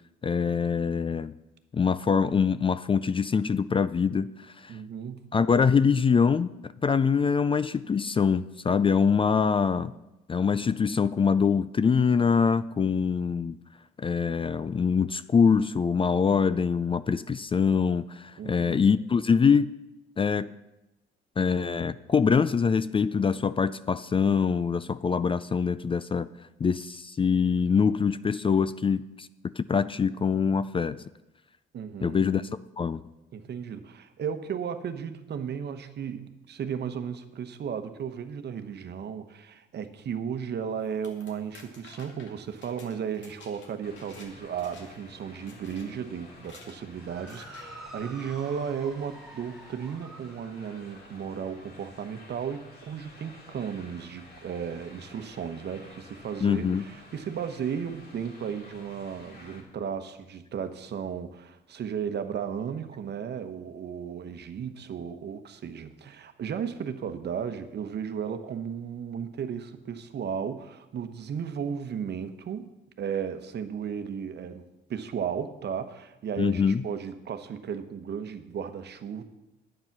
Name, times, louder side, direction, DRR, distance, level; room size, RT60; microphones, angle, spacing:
voice 1, 0.2-1.3 1.7-4.3 4.6-4.8 5.3-9.9 10.3-13.6 14.0-19.7 20.2-20.5 21.4-26.3 26.6-29.3 29.6-31.0 32.0-32.4 32.8-33.0 56.4-56.8 76.4-76.8, left 6 dB, 25° left, 15 dB, 0.4 m, -24 dB
voice 2, 4.7-5.3 18.4-18.9 31.7-32.3 33.3-72.7 73.0-79.2, right 7 dB, 60° right, 9 dB, 1.0 m, -35 dB
sound 1, 40.8-44.3 44.6-45.1 45.5-45.9 46.4-46.8 47.3-47.7, left 4 dB, 70° left, 2.1 m, -51 dB
sound 2, 43.8-59.6, left 2 dB, 50° left, 3.3 m, -51 dB
Motor vehicle (road) / Siren, 46.8-55.4, right 1 dB, ahead, 2.5 m, -51 dB
9.7 x 8.9 x 5.9 m, 0.97 s
cardioid pair, 90°, 20 cm